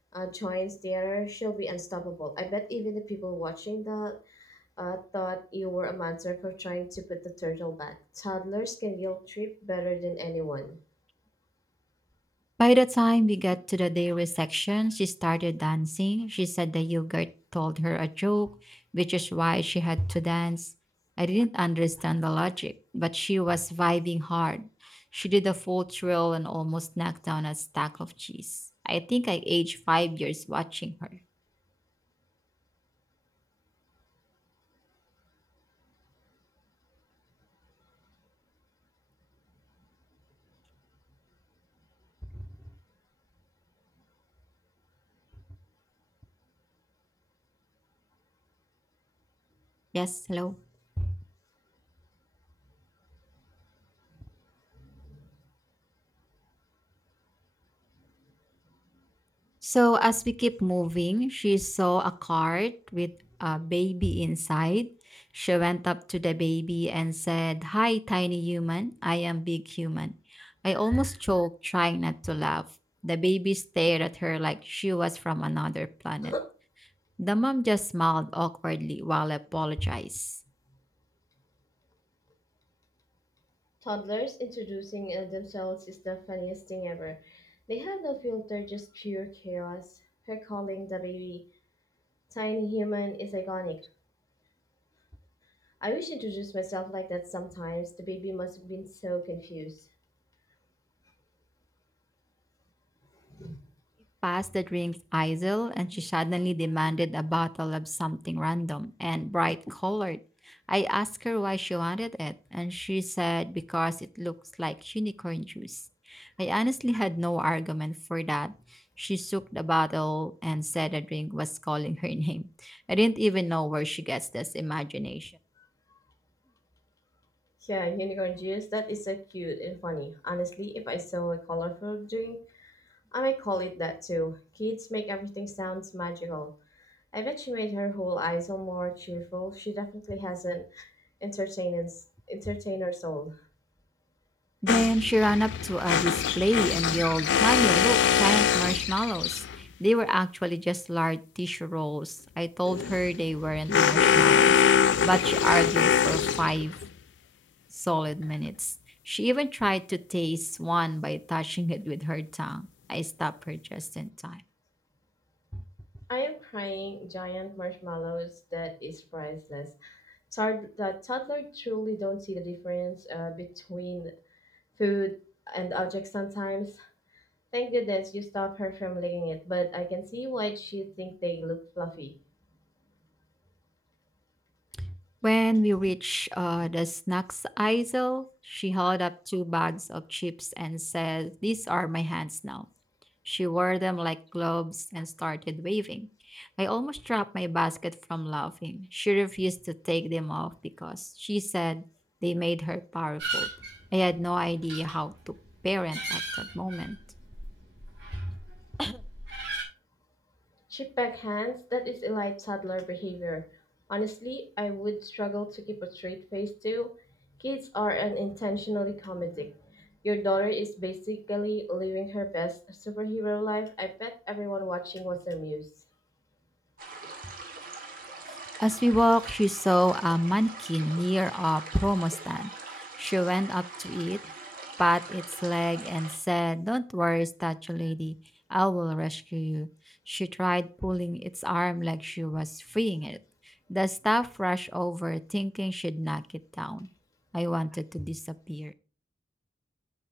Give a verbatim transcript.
Uh, Join's theater, she'll be unstoppable. I bet even the people watching that uh, thought you were a monster for trying to put the turtle back. Toddlers can guilt trip better than anyone. By the time we got to the dairy section, she started dancing. She said the yogurt told her a joke, which is why she had to dance. I didn't understand the logic, but she was vibing hard. She did a full twirl and almost knocked down a stack of cheese. I think I aged five years watching her. Yes, hello. So as we keep moving, she saw a cart with a baby inside. She went up to the baby and said, "Hi, tiny human. I am big human." I almost choked trying not to laugh. The baby stared at her like she was from another planet. The mom just smiled awkwardly while I apologized. Toddlers introducing uh, themselves is the funniest thing ever. They have no filter, just pure chaos. Her calling the baby tiny human is iconic. I wish I introduced myself like that sometimes. The baby must have been so confused. Passed the drink aisle and she suddenly demanded a bottle of something random and bright colored. I asked her why she wanted it, and she said because it looks like unicorn juice. I honestly had no argument for that. She shook the bottle and said the drink was calling her name. I didn't even know where she gets this imagination. Yeah, unicorn juice, that is so cute and funny. Honestly, if I saw a colorful drink, I might call it that too. Kids make everything sounds magical. I bet she made her whole Isle more cheerful. She definitely has an entertainers entertainer soul. Then she ran up to a display and yelled, "Mommy, look, giant marshmallows." They were actually just large tissue rolls. I told her they weren't marshmallows, but she argued for five solid minutes. She even tried to taste one by touching it with her tongue. I stopped her just in time. I am crying giant marshmallows. That is priceless. Tod- the toddler truly don't see the difference uh, between food and objects sometimes. Thank goodness you stopped her from licking it, but I can see why she'd think they look fluffy. When we reached uh, the snacks aisle, she held up two bags of chips and said, "These are my hands now." She wore them like gloves and started waving. I almost dropped my basket from laughing. She refused to take them off because she said they made her powerful. I had no idea how to parent at that moment. Chipback hands, that is elite toddler behavior. Honestly, I would struggle to keep a straight face too. Kids are unintentionally comedic. Your daughter is basically living her best superhero life. I bet everyone watching was amused. As we walked, she saw a mannequin near a promo stand. She went up to it, pat its leg, and said, "Don't worry, statue lady, I will rescue you." She tried pulling its arm like she was freeing it. The staff rushed over, thinking she'd knock it down. I wanted to disappear.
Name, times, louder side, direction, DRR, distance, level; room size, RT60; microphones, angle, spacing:
voice 1, 0.1-10.8 54.8-55.3 76.2-76.4 83.8-89.8 90.3-91.4 92.3-93.7 95.8-99.7 103.3-103.6 105.9-106.0 106.8-106.9 127.6-132.7 133.1-136.5 136.9-140.9 141.2-141.9 142.3-143.4 166.1-174.1 174.8-175.1 175.5-176.9 177.5-182.1 210.7-213.4 213.9-216.9 217.4-225.7, equal, 20° left, 6 dB, 1.3 m, -33 dB
voice 2, 12.6-17.3 17.5-20.7 21.2-28.5 28.8-30.9 49.9-50.6 51.0-51.1 59.6-63.1 63.4-72.6 73.0-76.3 77.2-80.3 104.2-110.2 110.5-115.8 116.1-125.3 144.6-156.8 157.7-158.7 159.1-164.4 165.5-165.6 184.8-184.9 185.2-192.7 193.3-200.5 200.8-201.8 202.2-203.5 203.9-205.3 205.6-207.0 208.1-208.4 208.8-209.0 228.6-232.5 232.8-234.2 234.8-238.1 238.5-239.7 240.1-243.2 243.5-246.2 246.6-246.9 247.3-248.2 248.5-248.7, equal, ahead, 13 dB, 0.4 m, -28 dB
sound 1, 144.7-149.6 152.6-156.9, left 7 dB, 85° left, 0.4 m, -24 dB
sound 2, 203.2-208.6 208.8-209.6, right 3 dB, 80° right, 5.3 m, -37 dB
sound 3, 226.8-236.2, right 3 dB, 50° right, 1.9 m, -42 dB
8.5 x 7.4 x 3.3 m, 0.35 s
head